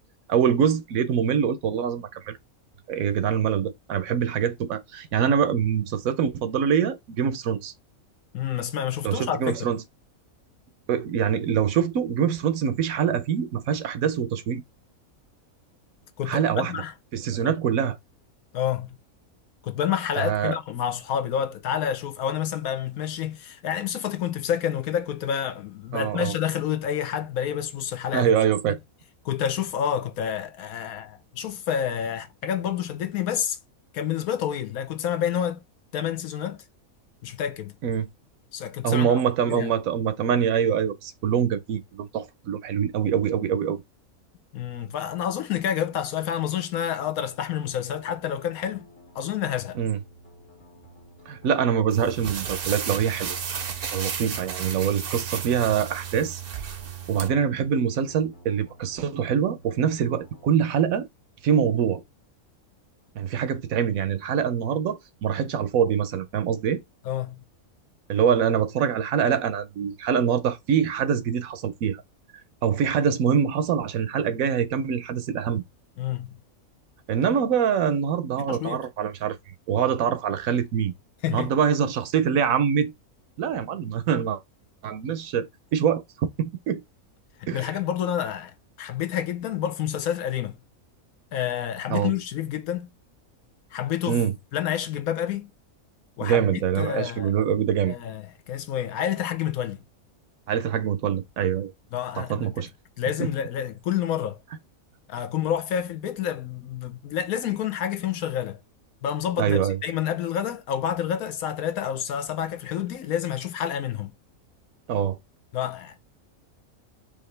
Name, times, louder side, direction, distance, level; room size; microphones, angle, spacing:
voice 1, 0.3-2.4 2.9-7.7 9.0-9.8 10.9-14.6 16.3-16.7 17.1-18.0 20.2-20.6 25.9-26.3 28.1-28.8 37.8-38.1 38.8-43.8 49.8-50.0 51.3-53.4 53.9-56.4 57.1-61.1 61.4-62.0 63.2-66.8 68.1-72.0 72.6-75.6 77.1-79.4 79.7-80.9 81.3-82.9 83.4-84.4 84.8-85.5 85.7-86.8 87.5-87.7 91.9-92.1 94.1-94.3 96.2-98.0 100.5-101.7 102.2-102.7 109.4-109.8 114.9-115.2, right 8 dB, 75° right, 1.0 m, -24 dB
voice 2, 8.3-9.7 16.2-16.9 17.4-17.5 18.5-18.9 19.6-28.3 28.7-28.8 29.2-33.6 33.9-35.6 35.9-36.6 37.2-37.7 38.5-39.2 39.5-39.7 44.5-48.9 49.1-49.8 67.0-67.4 76.0-76.3 78.4-78.8 81.2-81.5 87.4-90.6 91.3-92.9 93.7-94.2 94.5-95.5 96.2-97.3 97.9-99.8 101.9-102.7 103.0-104.4 105.1-108.6 109.0-114.1 115.5-116.0, left 9 dB, 75° left, 1.2 m, -29 dB
sound 1, 45.6-60.5, left 1 dB, 45° left, 1.5 m, -52 dB
crumpling paper towel, 51.9-57.3, right 7 dB, 50° right, 0.7 m, -33 dB
4.9 x 2.6 x 3.2 m
omnidirectional pair, 1.5 m